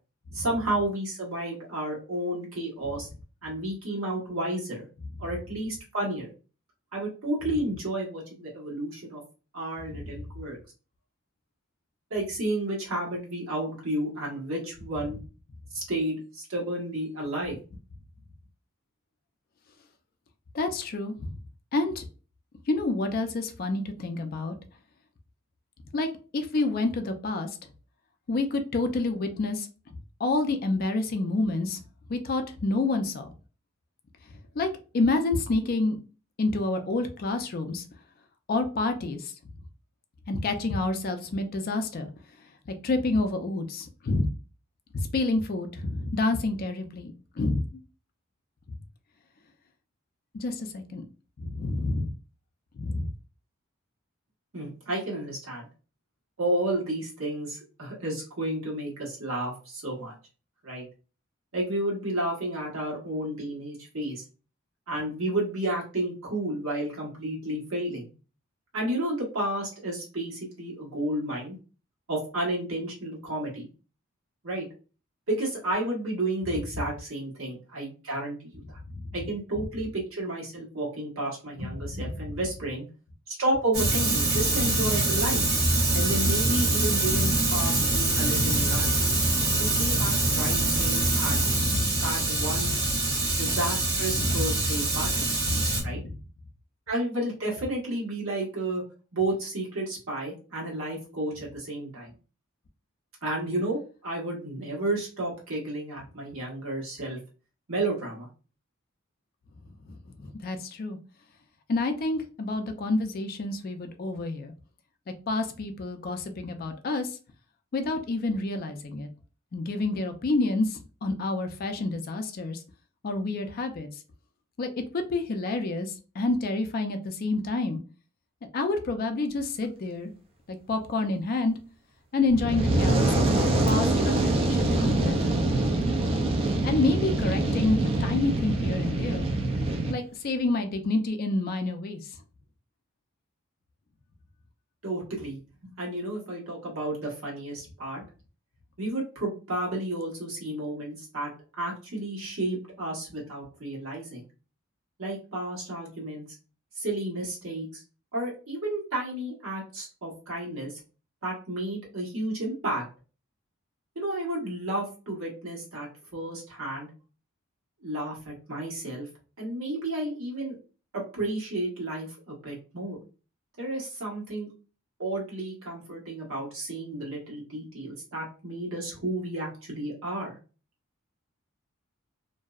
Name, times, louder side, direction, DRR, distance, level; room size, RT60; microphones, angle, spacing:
voice 1, 0.3-3.1 3.4-4.9 5.2-6.3 6.9-9.2 9.5-10.6 12.1-15.2 15.7-17.6 54.5-55.7 56.4-60.1 60.6-60.8 61.5-64.2 64.9-68.1 68.7-71.6 72.1-73.7 74.4-74.6 75.3-78.8 79.1-82.9 83.3-85.5 85.9-88.9 89.6-91.4 92.0-92.7 93.4-95.3 95.8-96.0 96.9-98.8 99.1-102.1 103.2-107.2 107.7-108.3 144.8-148.0 148.8-151.3 151.6-154.3 155.0-156.2 156.8-157.8 158.1-160.8 161.2-162.8 163.9-166.9 167.8-169.1 169.4-170.6 170.9-173.0 173.6-174.5 175.0-180.4, right 1 dB, 80° right, -3 dB, 1.2 m, -32 dB
voice 2, 20.5-21.3 21.7-22.1 22.7-24.6 25.9-27.5 28.3-31.8 32.1-33.3 34.6-34.7 34.9-36.0 36.4-37.8 38.5-39.3 40.3-42.1 42.8-44.3 44.9-47.7 50.3-51.0 51.4-52.1 52.7-53.1 79.0-79.2 82.0-82.1 85.3-85.4 88.5-88.9 91.6-92.0 94.1-94.6 95.4-96.2 109.9-111.0 111.7-114.5 115.3-117.2 117.7-119.1 119.5-122.6 123.0-123.9 124.6-124.7 124.9-127.8 128.5-130.1 130.5-131.6 132.1-135.5 136.6-139.3 139.9-142.2, left 2 dB, 45° left, 6 dB, 0.4 m, -28 dB
Fire, 83.7-95.8, right 2 dB, 50° right, 1.0 m, -24 dB
Fire 2, 132.3-139.9, right 2 dB, 25° right, 0.3 m, -25 dB
2.6 x 2.0 x 2.3 m, 0.35 s
head